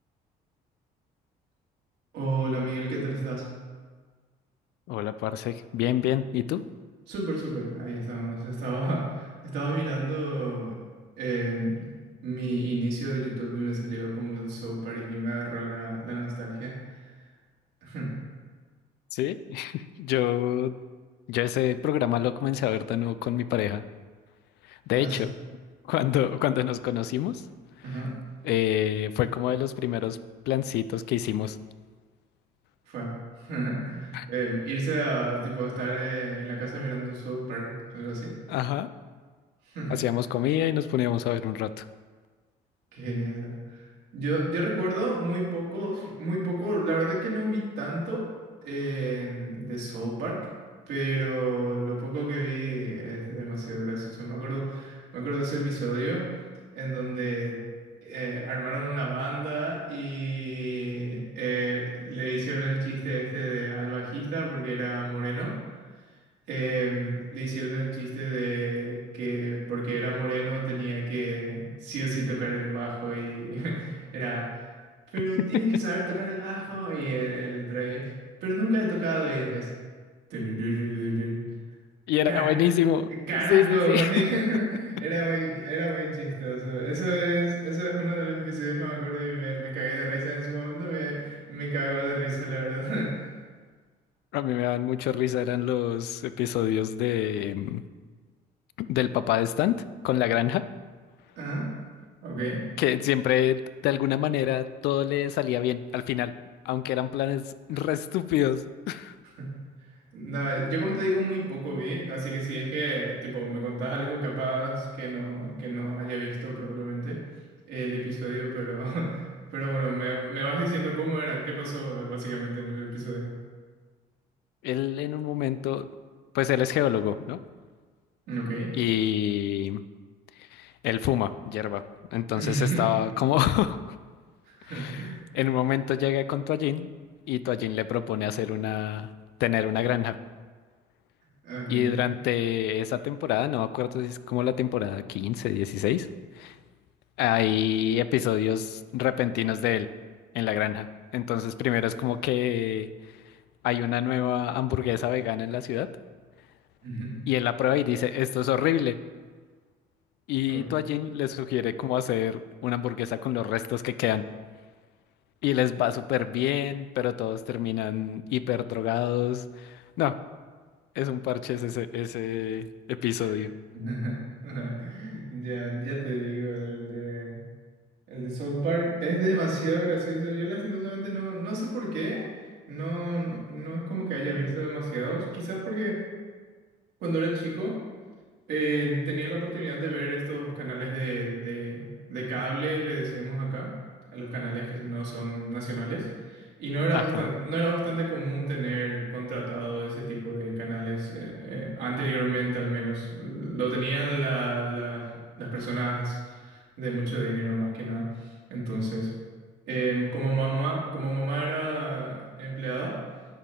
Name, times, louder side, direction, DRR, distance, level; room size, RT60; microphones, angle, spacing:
voice 1, 2.1-3.4 7.1-10.7 11.2-11.9 12.2-16.7 17.8-18.1 25.0-25.2 27.8-28.1 32.9-33.1 33.4-38.3 39.7-40.0 42.9-43.9 44.1-48.2 48.6-50.4 50.9-56.3 56.7-57.6 58.0-65.5 66.5-74.6 75.1-78.1 78.4-79.7 80.3-81.4 82.3-82.5 83.1-93.3 101.4-101.7 102.2-102.6 107.7-107.8 109.4-109.5 110.1-117.2 117.7-123.3 128.3-128.7 132.3-132.8 134.5-135.2 141.4-141.9 156.8-157.1 160.5-160.7 173.2-173.3 173.7-174.2 174.4-177.4 178.1-182.3 182.7-186.0 187.0-187.7 188.5-193.7 194.1-205.1 205.4-209.1 209.7-213.0, right 2 dB, 75° right, -4 dB, 2.5 m, -30 dB
voice 2, 4.9-6.6 19.1-20.7 21.3-23.8 24.7-25.3 25.8-27.4 27.9-28.0 28.4-30.2 30.5-31.6 34.1-34.3 38.5-38.9 39.9-41.8 82.1-83.1 83.4-84.1 94.3-97.8 98.8-99.8 100.0-100.6 102.8-106.3 106.7-107.4 107.7-109.1 124.6-125.9 126.3-127.4 128.7-129.8 130.4-131.8 132.1-133.8 134.7-135.1 135.3-136.9 137.3-139.1 139.4-140.2 141.7-146.1 146.4-146.6 147.2-149.9 150.3-150.9 151.1-152.9 153.6-155.9 157.3-159.0 160.3-164.2 165.4-170.1 171.0-173.5 196.9-197.3, left 12 dB, 75° left, 14 dB, 0.4 m, -27 dB
10.0 x 5.1 x 3.7 m, 1.5 s
cardioid pair, 110°, 17 cm